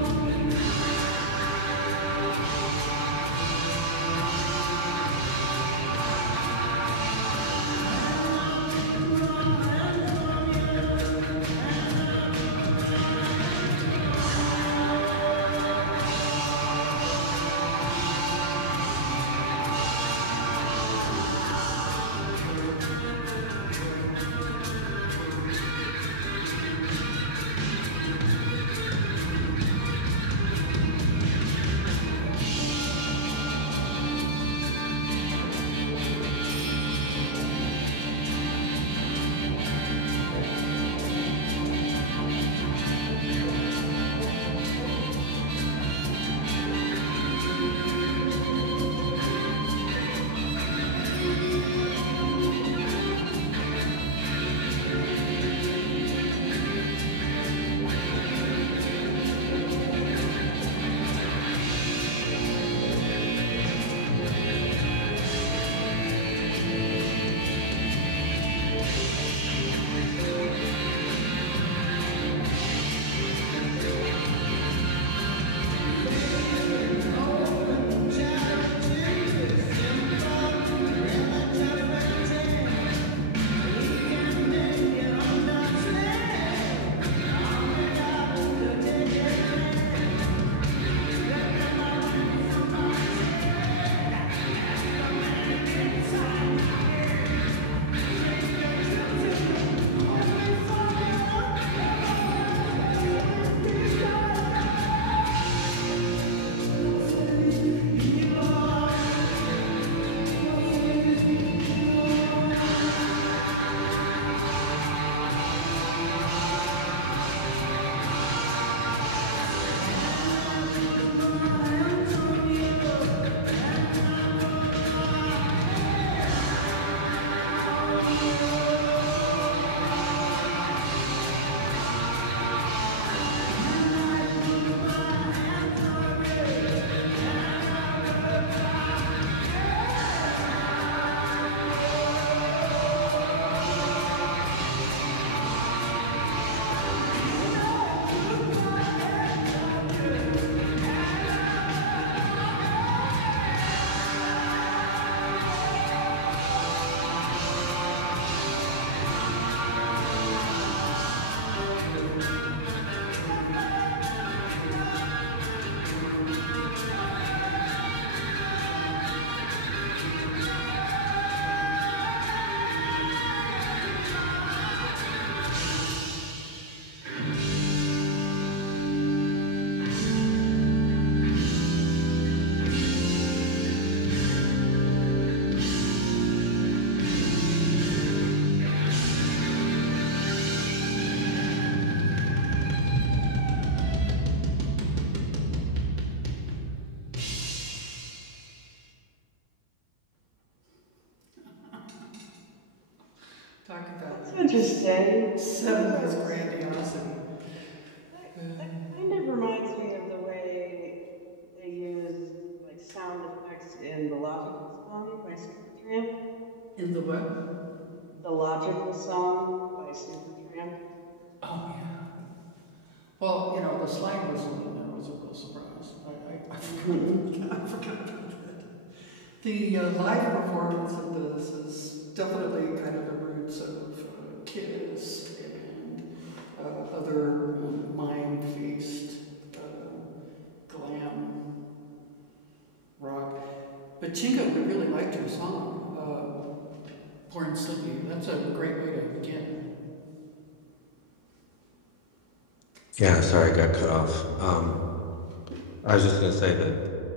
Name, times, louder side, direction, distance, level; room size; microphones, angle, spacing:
voice 1, 0.0-198.9 201.7-202.3 203.2-204.4 205.4-208.0 208.3-209.0 212.9-213.0 216.8-217.3 221.4-222.1 223.2-226.9 227.4-228.6 228.9-239.2 239.5-240.0 240.7-241.3 243.0-243.6 244.0-246.5 246.8-246.9 247.3-249.6 255.5-255.7, right 2 dB, 60° right, 3.1 m, -27 dB
voice 2, 204.1-205.3 205.6-206.4 208.1-208.3 208.6-210.9 211.5-212.3 212.6-214.5 214.8-216.1 218.1-220.7 224.1-224.2 226.6-227.2, right 2 dB, 45° right, 1.0 m, -30 dB
voice 3, 253.0-254.8 255.8-256.9, left 5 dB, 80° left, 1.9 m, -23 dB
21.5 x 8.1 x 6.1 m
omnidirectional pair, 2.3 m